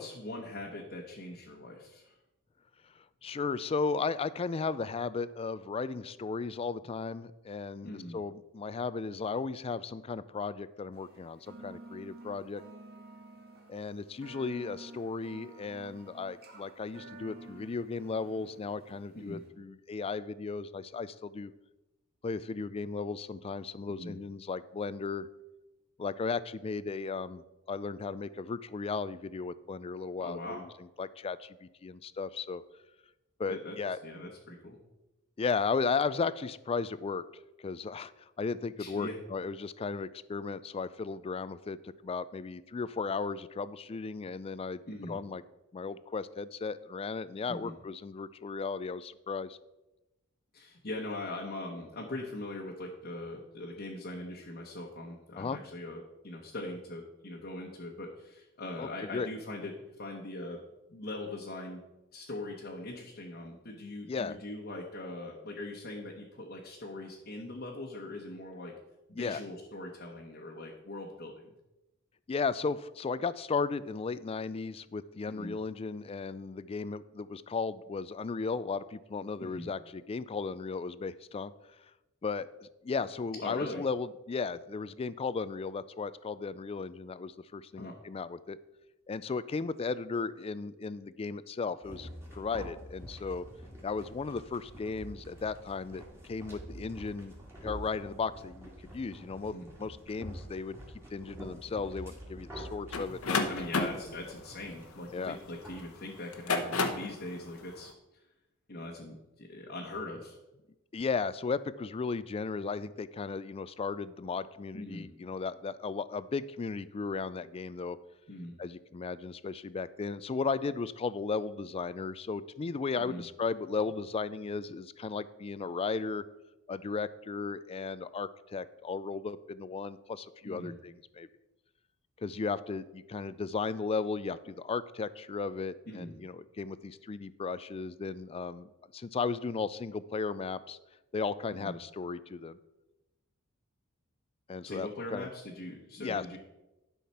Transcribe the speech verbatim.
What's one habit that changed your life? Sure. So I, I kind of have the habit of writing stories all the time. And Mm, so my habit is I always have some kind of project that I'm working on, some kind of creative project. And it's usually a story. And I like I used to do it through video game levels. Now I kind of do it mhm, through A I videos. I, s- I still do play with video game levels sometimes, some of those mhm. engines like Blender. Like I actually made a um I learned how to make a virtual reality video with Blender a little Oh, while ago wow. using like ChatGPT and stuff. So but That yeah, that's yeah, that's pretty cool. yeah, I was I was actually surprised it worked 'cause I didn't think it would work. Yeah. Uh, it was just kind of an experiment, so I fiddled around with it, took about maybe three or four hours of troubleshooting, and then I put on Mhm, my my old Quest headset and ran it, and yeah, it worked. mhm. It was in virtual reality. I was surprised. Yeah, no, I I'm, um, I'm pretty familiar with, like, the the the game design industry myself. I'm I'm Uh-huh. actually, uh, you know, studying to, you know, go into it, but, uh, Okay, I I great. do find it find the, uh, level design storytelling interesting. Um, do you do you Yeah, do, like, uh like, are you saying that you put, like, stories in the levels, or is it more like yeah. visual storytelling or, like, world building? Yeah, so f so I got started in the late nineties with the Mhm, Unreal Engine, and the game that that was called was Unreal. A lot of people don't know there was mhm. actually a game called Unreal it was based on. But s yeah, so Oh, I was really? leveled yeah, there was a game called Unreal, that's why it's called the Unreal Engine, that was the first thing that Uh-huh. came out with it, and so it came with the editor in in the game itself, it was provided, and so that was one of the first games at that time that came with the engine, or right in the box that you could use. You know, most Mhm. most games, they would keep the engine to themselves, they wouldn't give you the source of it and I mean, everything. yeah, that's that's insane. Like, to Yeah. think like, to even think that could happen these days, like, that's, you know, that's un unheard of. Yeah, so Epic was really generous. I think they kinda, you know, started the mod community, Mhm, you know, that that a lo a big community grew around that game, though, mhm, as you can imagine, especially back then. So what I did was called a level designer. So to me, the way I would mhm, describe what level designing is, is kinda like being a writer, a director, and architect all rolled up into one, plus a few other mhm, things maybe. Because you have to you kinda design the level, you have to do the architecture of it, and, mhm, you know, it came with these three D brushes. Then, um, since I was doing all single player maps, they all kinda had a mhm. story to them, and so Single that's what player kinda maps? Did you so yes. did you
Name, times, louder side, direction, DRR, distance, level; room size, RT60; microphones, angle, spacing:
voice 1, 0.0-2.2 7.8-8.2 19.1-19.4 23.9-24.2 30.2-30.6 33.5-33.7 34.0-34.8 38.8-39.2 44.9-45.2 47.5-47.7 50.5-60.6 60.9-61.8 62.1-68.7 69.1-71.5 75.3-75.6 79.4-79.7 83.4-83.8 87.8-88.0 99.4-99.7 103.5-107.9 108.7-110.4 114.7-115.1 118.3-118.6 123.0-123.2 130.4-130.8 135.9-136.2 141.6-141.8 144.6-146.4, left 2 dB, 45° left, -1 dB, 1.1 m, -41 dB
voice 2, 2.8-12.6 13.7-21.5 22.2-25.3 26.0-30.7 31.0-32.6 33.4-34.0 35.4-45.4 45.7-49.6 55.4-55.6 58.8-59.3 64.1-64.4 69.2-69.4 72.3-81.5 82.2-88.6 89.1-93.4 93.8-97.3 97.6-99.5 99.8-100.8 101.1-103.9 105.1-105.4 110.9-118.0 118.6-126.2 126.7-131.3 132.2-140.8 141.1-142.6 144.5-145.3 146.0-146.4, left 4 dB, 25° left, 16 dB, 0.3 m, -35 dB
sound 1, 10.9-19.5, right 2 dB, 50° right, 1.4 m, -51 dB
sound 2, 91.8-105.9, equal, 10° right, 2.2 m, -47 dB
sound 3, 102.9-105.6 106.3-107.2, left 3 dB, 85° left, 1.0 m, -31 dB
11.5 x 5.8 x 4.3 m, 1.0 s
head